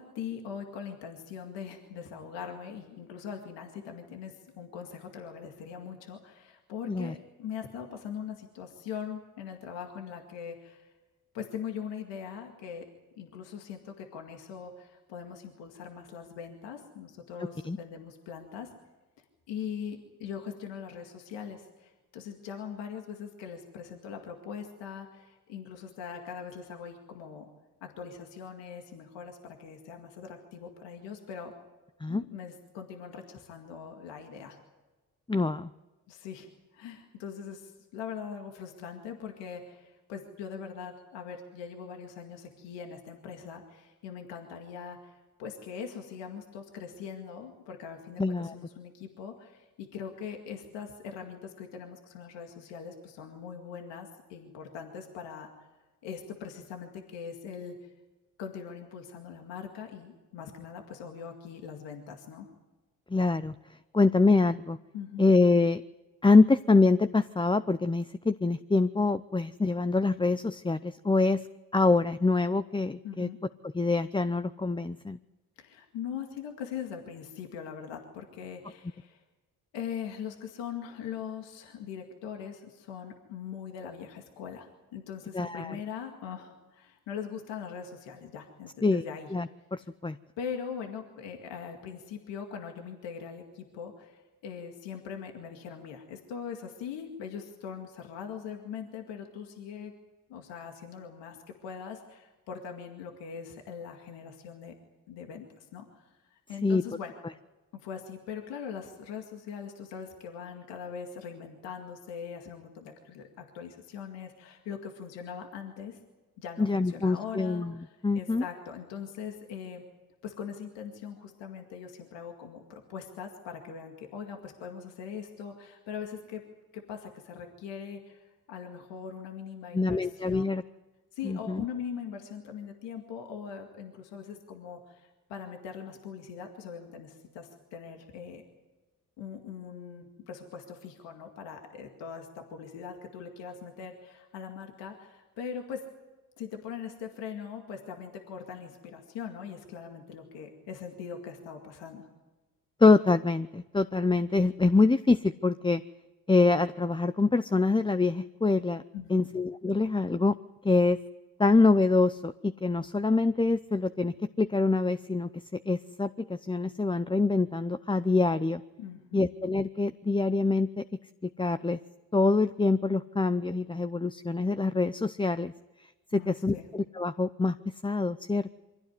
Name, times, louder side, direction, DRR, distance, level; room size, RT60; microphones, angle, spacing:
voice 1, 0.0-10.9 11.3-12.9 13.2-18.7 19.5-27.5 27.8-31.5 32.1-34.6 36.1-55.5 56.0-57.9 58.4-62.5 64.9-65.3 73.0-73.4 75.6-79.2 79.7-89.3 89.8-89.9 90.4-99.9 100.3-104.8 105.1-106.0 106.5-107.1 107.7-116.0 116.4-119.8 120.2-126.4 126.7-128.2 128.5-130.4 131.1-138.4 139.2-145.9 146.4-152.1 158.9-159.3 168.8-169.2 176.1-176.7, left 7 dB, 80° left, 3 dB, 2.2 m, -41 dB
voice 2, 35.3-35.7 48.2-48.5 63.1-63.5 63.9-64.8 65.2-65.8 66.2-71.4 71.7-73.3 73.7-75.2 85.3-85.8 88.8-89.0 89.3-90.2 106.6-106.8 116.6-117.7 118.0-118.4 129.7-130.6 131.2-131.6 152.8-155.8 156.3-158.8 159.1-160.3 160.6-161.0 161.4-165.3 165.7-168.6 169.1-170.8 171.2-171.8 172.1-175.5 176.1-177.5 177.8-178.5, left 3 dB, 10° left, 12 dB, 0.7 m, -25 dB
23.5 x 16.5 x 9.6 m, 1.2 s
hypercardioid pair, 50°, 43 cm